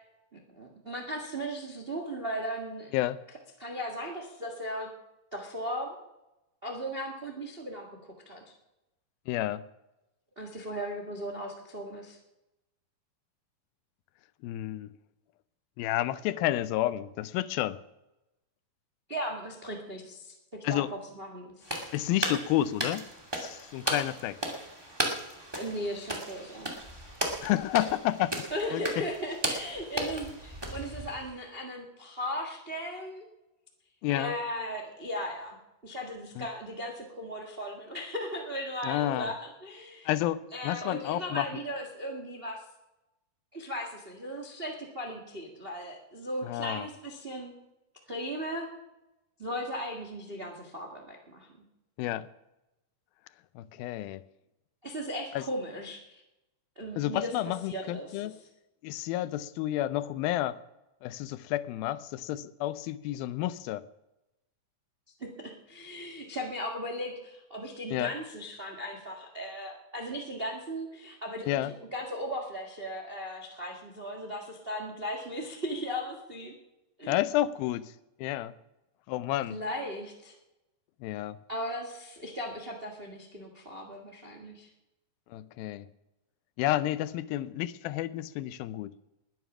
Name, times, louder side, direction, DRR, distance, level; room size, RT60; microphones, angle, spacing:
voice 1, 0.3-2.9 3.6-4.9 5.3-6.0 6.6-7.9 8.2-8.4 10.4-12.2 19.1-20.8 21.2-21.6 25.5-26.7 28.5-33.2 34.1-35.6 35.8-40.1 40.5-42.6 43.5-47.5 48.1-48.7 49.4-51.5 54.8-56.2 56.7-58.3 65.2-76.5 77.0-77.1 79.5-80.3 81.5-84.7, equal, 60° right, 3 dB, 0.5 m, -37 dB
voice 2, 9.3-9.6 14.4-14.9 15.8-17.8 20.6-20.9 21.9-23.1 23.3-24.4 27.4-28.3 28.7-29.0 34.0-34.4 36.4-36.5 38.8-39.3 40.1-41.5 46.4-46.9 52.0-52.3 53.6-54.2 55.3-55.4 57.0-58.4 58.8-60.6 61.0-63.8 67.9-68.1 71.5-71.7 77.1-77.9 78.2-78.5 79.1-79.6 81.0-81.4 85.3-85.9 86.6-88.9, left 14 dB, 80° left, 15 dB, 2.4 m, -30 dB
sound 1, 21.6-31.4, right 1 dB, 10° right, 1.4 m, -36 dB
20.0 x 9.3 x 6.1 m, 0.96 s
omnidirectional pair, 4.3 m